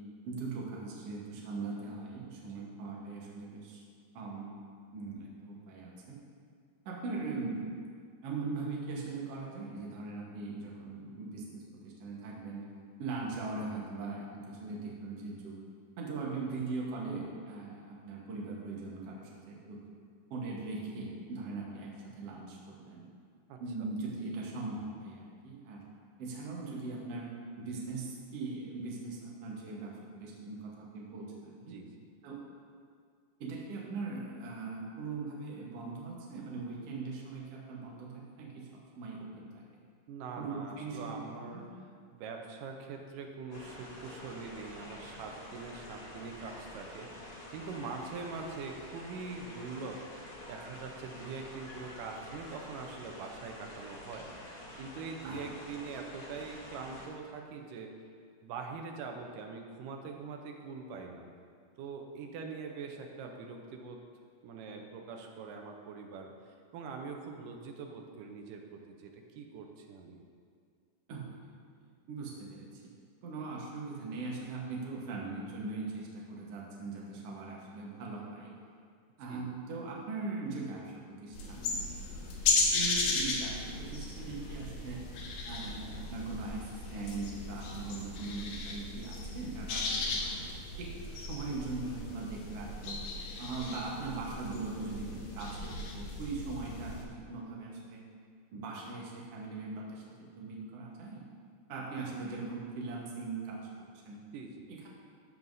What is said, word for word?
Du då kannst du dir ঠান্ডাতে হয় সময় পাওয়াটাই আসলে বেশ কম উম একটা উপায় আছে। আপনার এম এমনভাবে কি আসলে করা যায়? যে ধরেন আপনি যখন বিজনেস প্রতিষ্ঠানে থাকবেন, লাঞ্চ আওয়ার এ হয়তোবা এখন তো আসলে টেকনোলজির যুগ। হয়তোবা আপনি ভিডিও কলে আ আপনার পরিবার-পরিজন কারো সাথে একটু ফোনে রেখে ধরেন আপনি একসাথে লাঞ্চ করলেন। উম আচ্ছা। যদি এটা সম্ভব হয় আরকি। আর এছাড়াও যদি আপনার বিজনেস কি বিজনেস আপনার যে ব্যবসা প্রতিষ্ঠানের কথা আপনি বলছেন আরকি। জি, জি। তো এটা কি আপনার আ কোনভাবে বন্ধ আছে? মানে উইকেন্ড এর সময় কি আপনার বন্ধ থাকে নাকি সবসময় ওপেন থাকে? না, কোন না রুটিন আসলে সময় আমার ব্যবসার ক্ষেত্রে কোনো শুক্র-শনি নেই। আমার সাত দিনের সাত দিনই কাজ থাকে। কিন্তু মাঝে, মাঝে খুবই দুর্লভ দেখা যাচ্ছে দুই এক দিন কোনো কাজ নেই, তখন আসলে বাসায় কাটানো হয়। কিন্তু এই দুই এক আচ্ছা। দিনে এতটাই ক্লান্ত থাকি যে বাহিরে যাবো কি? আমি ঘুমাতে, ঘুমাতেই কুল পাই না। তো এইটা নিয়ে বেশ একটা বিরক্তিবোধ মানে প্রকাশ করে আমার পরিবার এবং আমিও খুব লজ্জিত বোধ করি নিজের প্রতি যে এটা কি করছি আমি? ওকে, বুঝতে পেরেছি। কোন অসুবিধা নেই। আসলে আপনি তো ফ্যামিলির জন্যই চেষ্টা করে যাচ্ছেন যাতে সবার আসলে ভালো হয়। আ জি। তো আপনার যে ব্যবসা প্রতিষ্ঠান, এই ব্যবসা প্রতিষ্ঠানে কি আসলে আ আপনার কোন অ্যাসিস্ট্যান্ট বা আপনার অন্য কোন লোকজন কি আছে? যারা একটু সময়ের জন্য হয়তোবা দেখে রাখলো। আ বা আপনার বাসা দূরত্ব যদি খুব কাছে হতো, ওই সময়টা কি কোনভাবে আসলে বাসায় এসে ফ্যামিলি মেম্বারদের সাথে একটু মিট করা যায়? বা আপনি আসলে যেরকম ফ্রিল্যান্সিং কাজ করছেন, জি, জি। এখান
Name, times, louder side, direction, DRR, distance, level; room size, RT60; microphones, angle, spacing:
voice 1, 0.3-3.8 4.1-4.5 4.9-6.2 6.9-7.7 8.2-12.6 13.0-15.6 16.0-19.8 20.3-21.9 22.2-23.1 23.6-25.8 26.2-27.3 27.6-31.5 32.2-32.4 33.4-38.7 39.0-39.6 40.4-41.7 55.2-55.4 71.1-71.5 72.1-72.8 73.2-78.5 79.2-82.3 82.7-85.0 85.4-90.3 90.8-93.0 93.4-98.0 98.5-101.2 101.7-104.2 104.7-104.9, right 3 dB, 60° right, -3 dB, 1.9 m, -40 dB
voice 2, 23.5-23.9 31.6-31.9 40.1-41.7 42.1-54.3 54.8-57.9 58.4-61.3 61.8-64.0 64.4-70.2 79.3-79.5 104.3-104.7, right 4 dB, 80° right, 2 dB, 2.4 m, -43 dB
sound 1, 43.5-57.1, left 1 dB, 65° left, 0.8 m, -48 dB
sound 2, 81.3-97.1, left 3 dB, 85° left, 2.6 m, -36 dB
14.0 x 5.6 x 2.7 m, 2.2 s
omnidirectional pair, 3.7 m